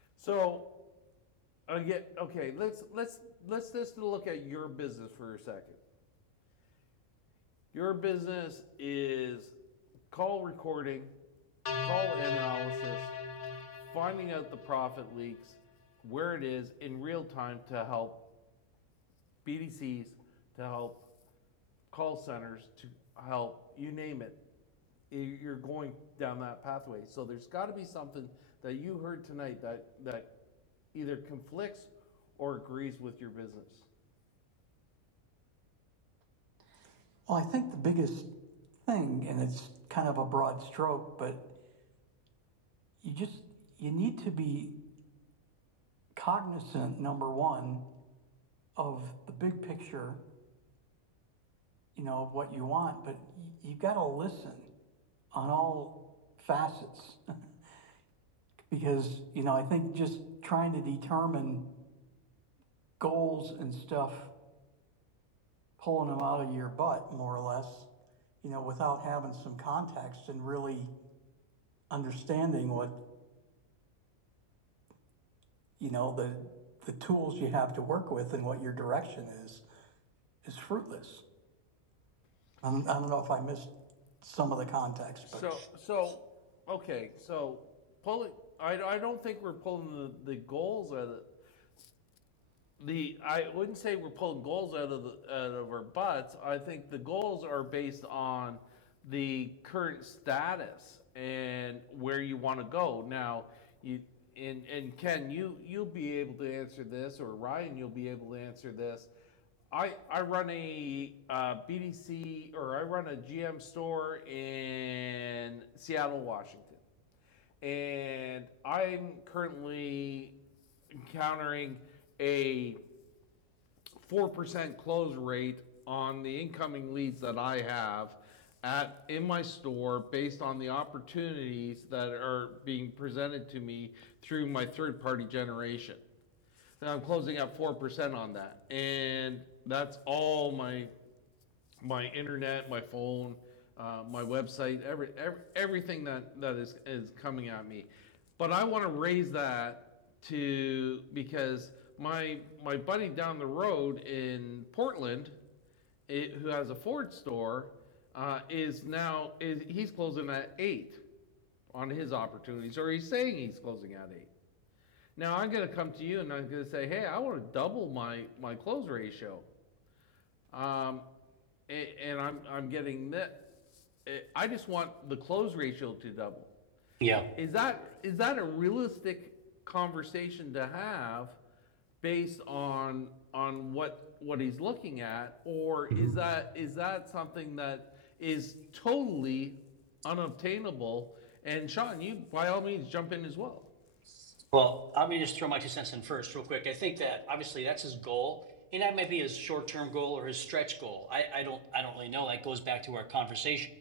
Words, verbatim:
So, again, okay, let's let's let's just look at your business for a second. Your business is call recording, call analysis, finding out the profit leaks, where it is in real time to help B D Cs, to help call centers, to help, you name it. You're going down that pathway. So there's got to be something that you heard tonight that, that either conflicts or agrees with your business. Well, I think the biggest thing, and it's kind of a broad stroke, but you just, you need to be cognizant, number one, of the big picture, you know, of what you want, but you got to listen on all facets. Because, you know, I think just trying to determine goals and stuff, pulling them out of your butt, more or less, you know, without having some context and really understanding what, you know, the the tools you have to work with and what your direction is, is fruitless. I don't, I don't know if I missed some of the context. But. So, so okay, so pulling, I, I don't think we're pulling the, the goals out of the, the, I wouldn't say we're pulling goals out of the, out of our butts. I think the goals are based on the current status and where you want to go. Now, you and, and Ken, you, you'll be able to answer this, or Ryan, you'll be able to answer this. I, I run a uh, B D C, or I run a G M store in Seattle, Washington. And I'm currently encountering a four percent close rate on the incoming leads that I have at in my store based on the opportunities that are being presented to me through my third-party generation. Now I'm closing at four percent on that, and that's all my my internet, my phone, uh, my website, every, every everything that that is is coming at me. But I want to raise that to, because my my buddy down the road in Portland, it, who has a Ford store, uh, is now is he's closing at eight on his opportunities, or he's saying he's closing at eight. Now I'm going to come to you and I'm going to say, hey, I want to double my, my close ratio. Um, and, and I'm I'm getting that. I just want the close ratio to double. Yeah. Is that is that a realistic conversation to have based on on what what he's looking at, or is that is that something that is totally unobtainable? And Sean, you by all means jump in as well. Well, let me just throw my two cents in first real quick. I think that obviously that's his goal, and that might be his short-term goal or his stretch goal. I, I don't I don't really know. That goes back to our conversation.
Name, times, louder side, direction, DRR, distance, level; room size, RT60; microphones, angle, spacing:
voice 1, 0.2-0.6 1.7-5.6 7.7-9.5 10.1-11.1 11.8-13.0 13.9-15.5 16.0-18.1 19.5-20.1 20.6-20.9 21.9-24.3 25.1-28.3 28.6-30.2 30.9-31.8 32.4-33.6 85.3-86.2 86.7-87.6 88.0-91.2 92.8-98.6 99.0-104.0 104.4-109.0 109.7-116.6 117.6-120.3 120.9-121.8 122.2-122.8 124.1-125.5 125.9-136.0 136.6-140.9 141.8-143.4 143.8-148.1 148.4-149.8 150.2-151.7 152.0-155.3 156.1-157.7 158.1-161.0 161.7-164.2 165.2-169.4 170.5-171.0 171.7-173.3 174.1-176.4 177.4-179.2 179.7-181.3 182.0-187.8 188.2-189.6 190.0-191.1 191.4-193.6, left 9 dB, 70° left, 13 dB, 0.9 m, -36 dB
sound 1, 11.7-15.0, left 6 dB, 85° left, 1.5 m, -37 dB
voice 2, 37.3-38.2 38.9-41.4 43.0-43.4 43.8-44.7 46.2-47.8 48.8-50.2 52.0-54.5 55.3-55.9 56.4-57.1 57.6-57.9 58.7-60.2 60.4-61.6 63.0-64.3 65.8-67.8 68.4-70.9 71.9-72.9 75.8-76.5 76.8-79.9 80.4-81.2 82.6-83.7 84.2-85.6, right 5 dB, 90° right, 7 dB, 1.6 m, -33 dB
voice 3, 194.1-198.4 198.7-203.7, right 6 dB, 50° right, 10 dB, 0.7 m, -33 dB
23.5 x 8.2 x 4.1 m, 1.2 s
omnidirectional pair, 1.5 m